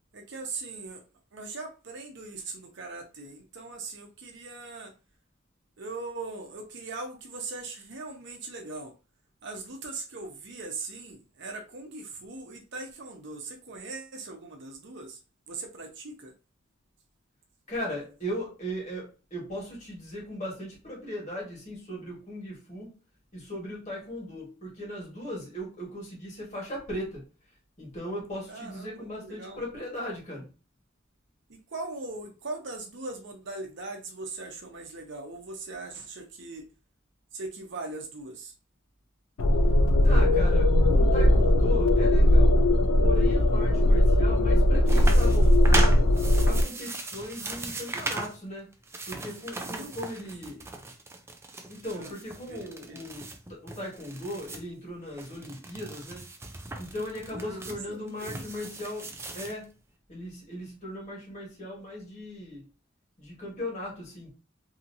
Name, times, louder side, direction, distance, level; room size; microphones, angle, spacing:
voice 1, 0.1-1.0 1.3-4.9 5.8-8.9 9.4-15.2 15.5-16.3 28.5-29.6 31.5-36.7 37.3-38.5 49.7-50.6 51.9-52.2 52.5-53.0 57.3-58.5, right 3 dB, 60° right, 0.7 m, -40 dB
voice 2, 17.7-22.9 23.3-27.2 27.8-30.5 40.0-42.6 43.0-46.1 46.4-48.7 49.1-50.6 51.7-53.2 53.5-56.2 56.8-59.7 60.1-62.6 63.2-64.3, equal, 35° left, 1.6 m, -38 dB
sound 1, 39.4-46.6, left 1 dB, 90° left, 0.4 m, -20 dB
sound 2, 44.9-48.4 48.7-54.7 55.1-59.6, right 2 dB, 15° right, 0.3 m, -37 dB
2.8 x 2.7 x 2.6 m
head